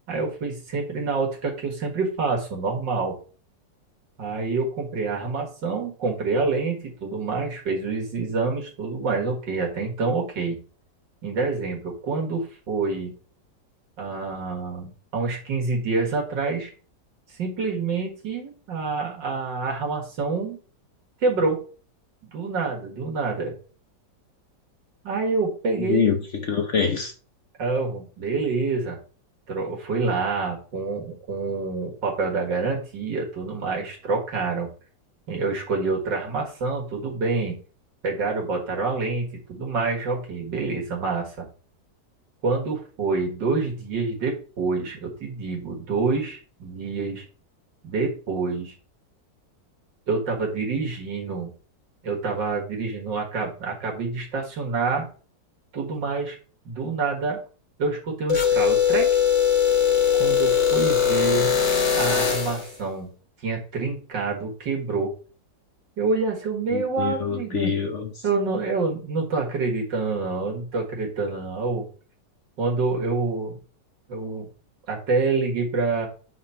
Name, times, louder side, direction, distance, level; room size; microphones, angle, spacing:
voice 1, 0.1-3.2 4.2-10.6 11.2-13.1 14.0-16.7 17.3-20.6 21.2-21.6 22.2-23.5 25.0-26.1 27.6-29.0 29.5-34.7 35.3-37.6 38.0-41.5 42.4-47.2 47.8-48.7 50.1-51.5 52.0-55.1 55.7-56.4 56.7-57.4 57.8-59.1 60.1-61.5 61.9-63.1 63.4-65.1 66.0-67.8 68.2-71.9 72.6-73.6 74.1-74.5 74.9-76.1, right 4 dB, 75° right, 2.5 m, -27 dB
voice 2, 25.8-27.1 66.7-68.1, left 6 dB, 50° left, 1.1 m, -25 dB
sound 1, 58.3-62.7, left 8 dB, 70° left, 2.2 m, -20 dB
9.5 x 3.6 x 5.7 m
omnidirectional pair, 1.9 m